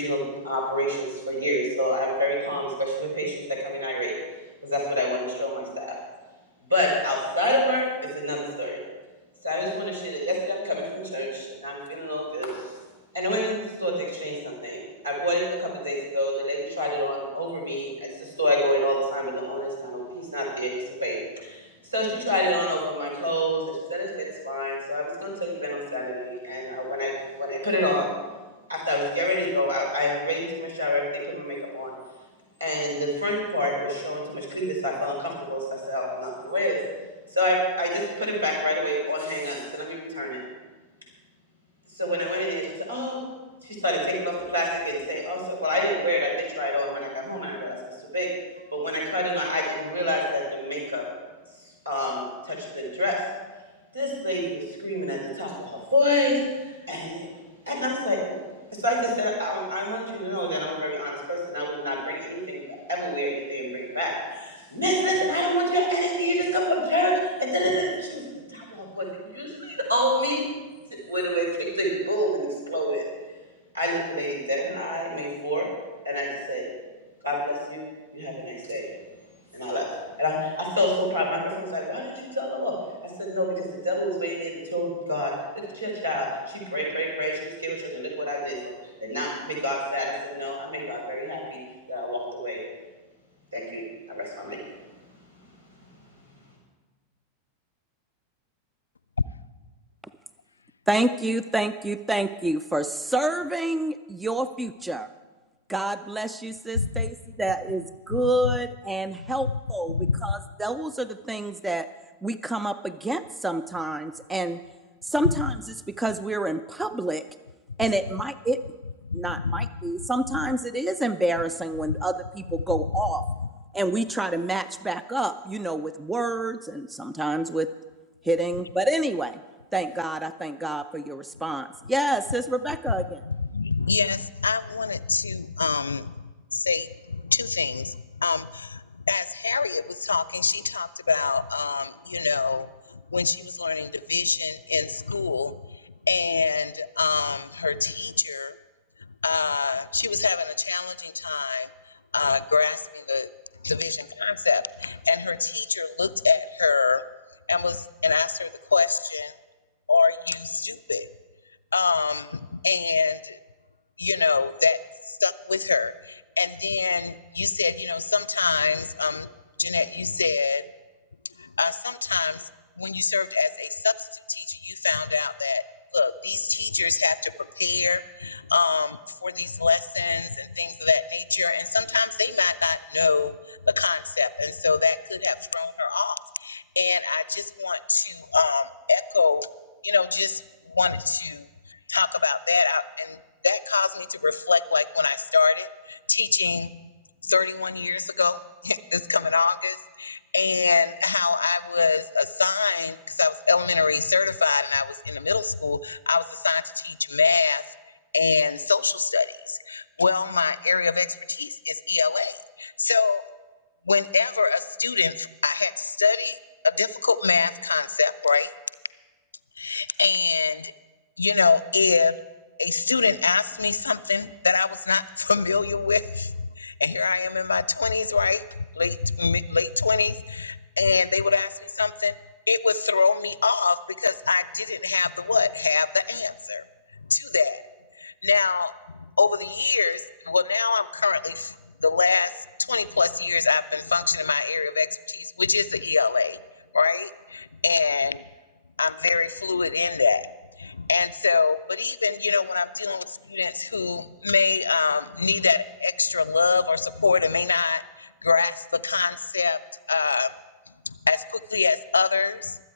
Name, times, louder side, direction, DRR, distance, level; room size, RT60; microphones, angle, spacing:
voice 1, 0.0-4.1 4.6-5.9 6.7-7.8 8.1-8.8 9.4-12.7 13.1-28.1 28.7-31.9 32.6-36.8 37.3-40.4 41.9-43.2 43.6-48.3 48.7-51.0 51.8-53.1 53.9-57.3 57.6-58.4 58.7-69.1 69.3-70.4 71.1-73.0 73.7-75.7 76.0-76.6 77.2-77.8 78.1-78.9 79.5-82.7 83.0-91.6 91.9-92.6 93.5-93.8 94.1-94.6, left 1 dB, 80° right, -1 dB, 4.8 m, -27 dB
voice 2, 100.9-105.1 105.7-111.9 112.2-114.6 115.0-115.6 115.9-117.2 117.8-118.6 119.1-123.2 123.7-127.7 128.2-129.4 129.7-133.2, right 1 dB, 5° right, 13 dB, 0.4 m, -28 dB
voice 3, 106.8-107.1 108.1-108.5 109.9-110.2 115.2-115.3 119.0-119.7 133.3-142.7 143.1-145.6 146.1-148.5 149.2-151.7 152.1-153.3 153.6-157.0 157.5-159.3 159.9-161.1 161.7-163.4 164.0-164.8 165.1-169.3 169.6-170.6 171.4-172.4 172.8-175.6 175.9-189.5 189.8-190.4 190.7-191.5 191.9-193.2 193.4-196.7 197.2-207.6 208.1-213.2 213.9-216.4 216.6-218.5 219.6-220.7 221.2-222.2 222.6-228.4 228.8-232.1 232.5-236.6 237.1-237.6 238.0-238.7 239.2-241.5 241.8-242.3 242.6-246.4 246.7-248.2 248.8-250.3 250.6-259.6 259.9-260.3 260.9-262.6, left 5 dB, 75° left, 16 dB, 0.3 m, -24 dB
23.0 x 8.3 x 4.8 m, 1.3 s
figure-of-eight pair, 90°, 0 cm